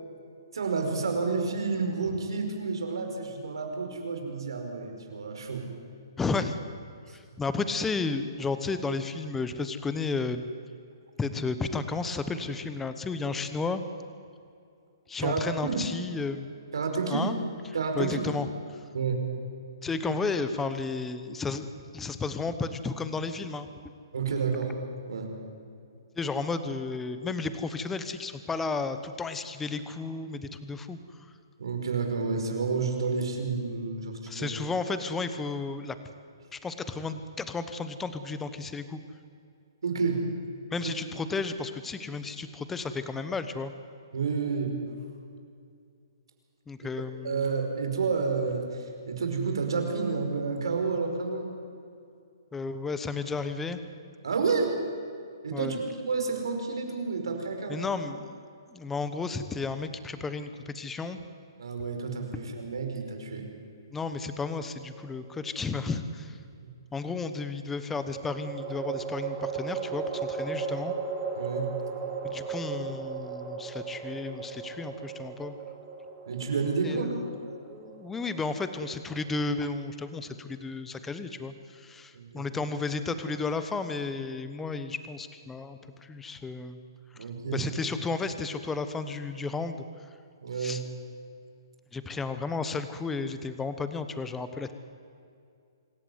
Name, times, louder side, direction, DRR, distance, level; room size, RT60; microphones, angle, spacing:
voice 1, 0.5-5.7 7.1-7.2 15.2-15.8 16.7-17.3 17.7-18.2 18.9-19.2 24.1-24.7 25.1-25.4 31.6-34.5 39.8-40.2 44.1-44.8 47.2-51.5 54.2-54.7 55.4-57.8 61.6-63.5 66.6-66.7 71.4-71.7 76.3-77.2 82.1-82.5 87.1-87.7 90.4-90.8, right 4 dB, 80° right, 4 dB, 5.2 m, -30 dB
voice 2, 6.2-6.6 7.1-10.4 11.2-13.8 15.1-16.5 17.1-17.4 18.0-18.5 19.8-23.7 26.2-31.0 34.3-36.0 36.5-39.0 40.7-43.7 46.7-47.4 52.5-53.8 55.5-55.8 57.7-58.4 58.7-61.2 63.9-66.4 66.9-70.9 72.2-75.5 76.8-77.1 77.7-86.8 87.5-89.8 90.6-90.8 91.9-94.7, left 4 dB, 10° left, 10 dB, 1.0 m, -33 dB
sound 1, 64.9-65.7 68.0-79.3, right 5 dB, 15° right, 2.9 m, -36 dB
25.5 x 14.5 x 9.6 m, 2.4 s
hypercardioid pair, 160°, 2 cm